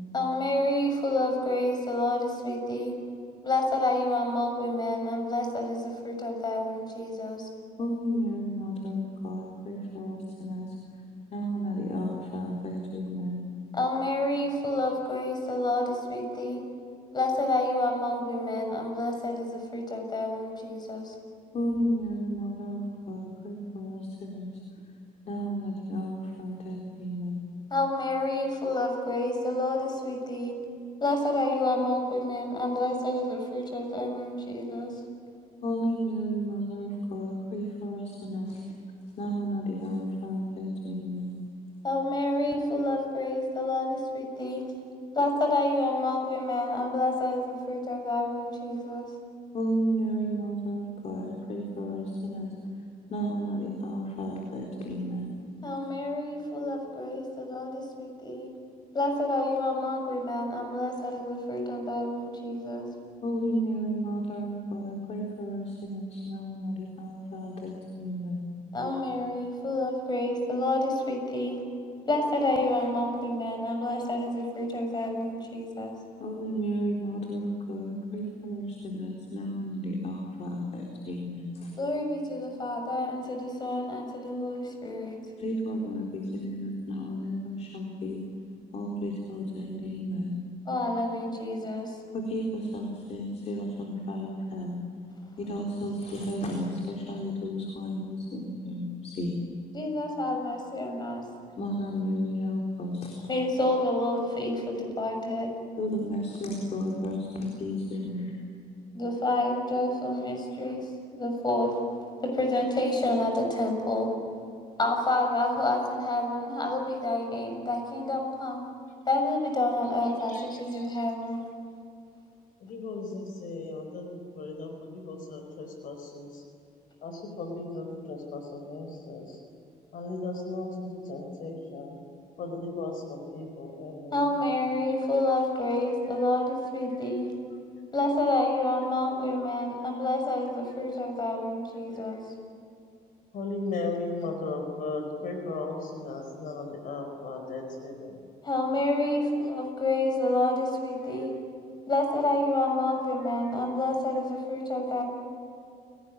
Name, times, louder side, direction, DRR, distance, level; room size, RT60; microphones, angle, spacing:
voice 1, 0.1-3.0 3.4-7.5 13.7-16.6 17.1-21.1 27.7-30.6 31.0-34.9 41.8-44.6 45.1-49.1 55.6-58.5 58.9-62.9 68.7-71.6 72.1-75.9 81.8-85.2 90.7-91.9 99.7-101.2 103.3-105.5 108.9-110.8 111.1-111.8 112.2-114.2 114.8-118.6 119.1-121.4 134.1-137.3 137.9-142.2 148.4-151.3 151.9-155.0, left 1 dB, 25° left, 4 dB, 7.0 m, -29 dB
voice 2, 7.8-10.7 11.3-13.4 21.5-24.5 25.3-27.4 35.6-38.7 39.2-41.3 49.5-52.5 53.1-55.3 63.2-68.4 76.2-81.7 85.4-88.2 88.7-90.4 92.1-94.8 95.4-99.3 101.6-103.2 105.8-108.4, equal, 45° left, 0 dB, 4.1 m, -33 dB
voice 3, 120.3-120.9 122.6-126.4 127.0-129.4 129.9-131.9 132.4-134.3 143.3-148.2, left 3 dB, 60° left, 5 dB, 4.8 m, -36 dB
30.0 x 19.5 x 9.6 m, 2.4 s
cardioid pair, 120°, 16 cm